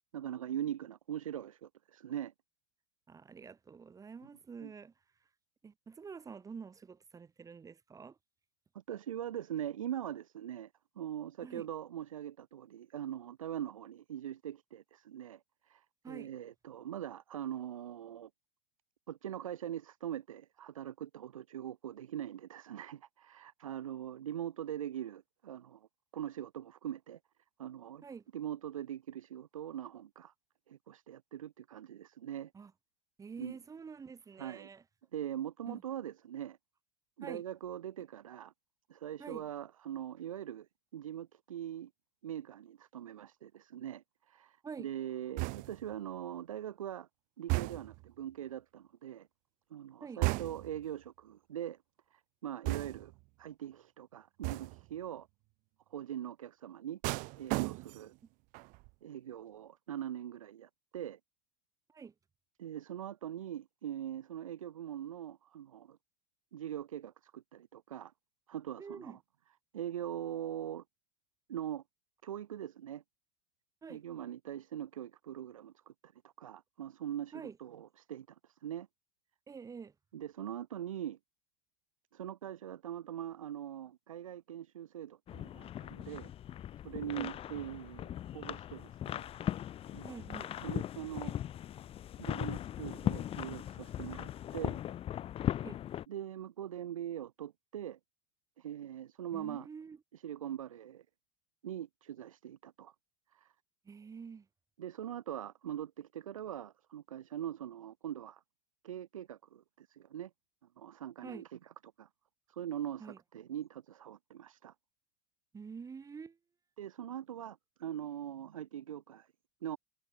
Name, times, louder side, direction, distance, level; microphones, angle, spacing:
voice 1, 0.1-2.3 4.6-4.7 8.7-10.7 11.0-18.3 19.1-25.9 26.1-27.2 27.6-28.1 28.3-30.3 30.7-32.5 33.4-33.6 34.4-34.7 35.1-36.6 37.2-38.5 38.9-40.7 40.9-41.9 42.2-47.1 47.4-49.3 49.7-51.8 52.1-53.1 53.4-55.3 55.9-57.0 57.4-58.1 59.0-61.2 62.6-66.0 66.5-68.1 68.5-69.2 69.7-70.8 71.5-71.8 72.2-73.0 73.9-76.1 76.4-77.3 77.6-78.9 80.1-81.2 82.1-86.3 86.8-89.3 89.9-90.2 90.6-91.4 92.2-94.8 96.1-98.0 98.6-99.7 100.1-101.1 101.6-102.9 103.3-103.5 104.8-108.4 108.8-110.3 110.8-111.5 111.8-112.1 112.5-114.7 116.8-119.3 119.6-119.8, right 10 dB, 85° right, 1.8 m, -42 dB
voice 2, 3.1-4.9 5.6-8.2 11.4-11.7 16.0-16.3 28.0-28.2 32.5-32.7 33.2-34.8 35.7-35.8 37.2-37.4 39.2-39.4 44.6-44.9 50.0-50.2 61.9-62.1 68.8-69.2 73.8-74.0 77.3-77.6 79.5-79.9 87.1-87.3 90.0-90.5 95.6-95.8 99.3-100.0 103.8-104.5 111.2-111.5 113.0-113.2 115.5-116.4, right 5 dB, 20° right, 7.7 m, -47 dB
sound 1, 45.4-45.9 47.5-48.1 50.2-50.8 52.7-53.2 54.4-54.9 57.0-58.2 58.5-58.9, right 27 dB, 50° right, 1.3 m, -35 dB
sound 2, 85.3-96.1, left 11 dB, 35° left, 3.2 m, -39 dB
hypercardioid pair, 110°, 17 cm